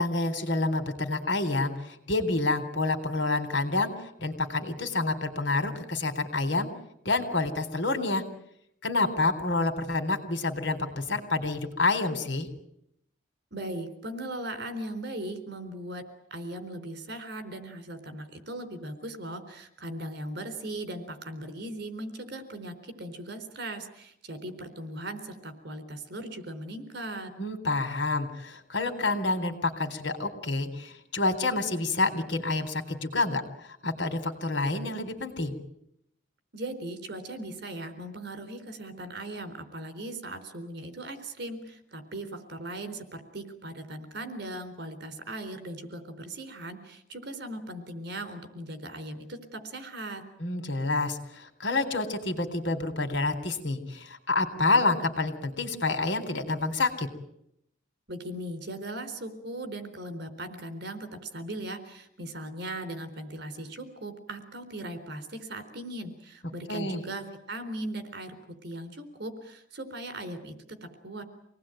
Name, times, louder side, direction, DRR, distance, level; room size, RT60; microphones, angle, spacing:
voice 1, 0.0-3.9 4.2-6.7 7.1-8.2 8.8-12.5 27.4-33.4 33.8-35.6 50.4-57.1 66.7-67.0, left 2 dB, 70° left, 9 dB, 3.9 m, -28 dB
voice 2, 13.5-16.0 16.3-27.3 36.5-50.2 58.1-61.1 61.3-68.3 68.6-71.2, right 1 dB, 60° right, 10 dB, 4.0 m, -38 dB
26.5 x 19.0 x 9.1 m, 0.76 s
head